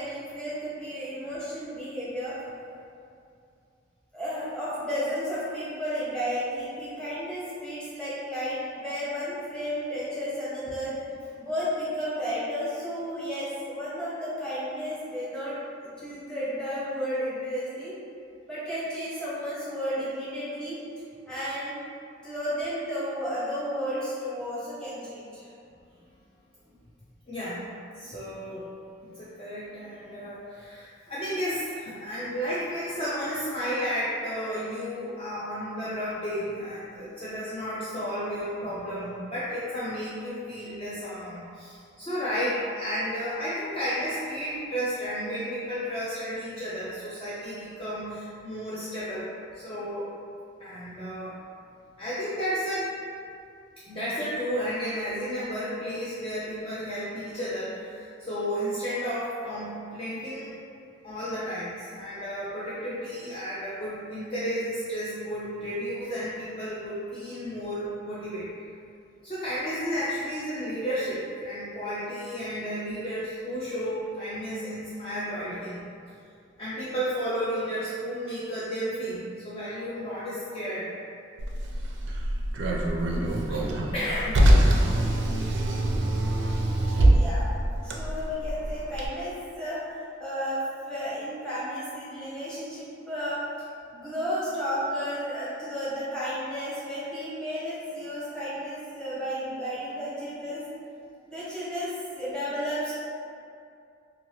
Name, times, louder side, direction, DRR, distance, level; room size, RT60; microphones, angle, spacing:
voice 1, 0.0-2.5 4.1-10.9 11.4-15.6 15.8-17.9 18.5-20.8 21.3-21.8 22.2-25.5 87.1-89.8 90.2-93.4 93.9-100.6 101.3-103.0, equal, 5° left, -11 dB, 0.8 m, -33 dB
voice 2, 27.3-27.6 28.0-28.6 29.0-49.3 49.5-50.1 50.6-51.4 52.0-52.9 53.9-60.6 61.0-68.5 69.2-75.8 76.6-80.9 83.5-83.6 83.9-84.5 85.0-85.2, equal, 30° left, -10 dB, 0.4 m, -32 dB
Car, 81.4-89.1, right 1 dB, 70° right, 0.4 m, -24 dB
2.8 x 2.6 x 3.0 m, 2.4 s
head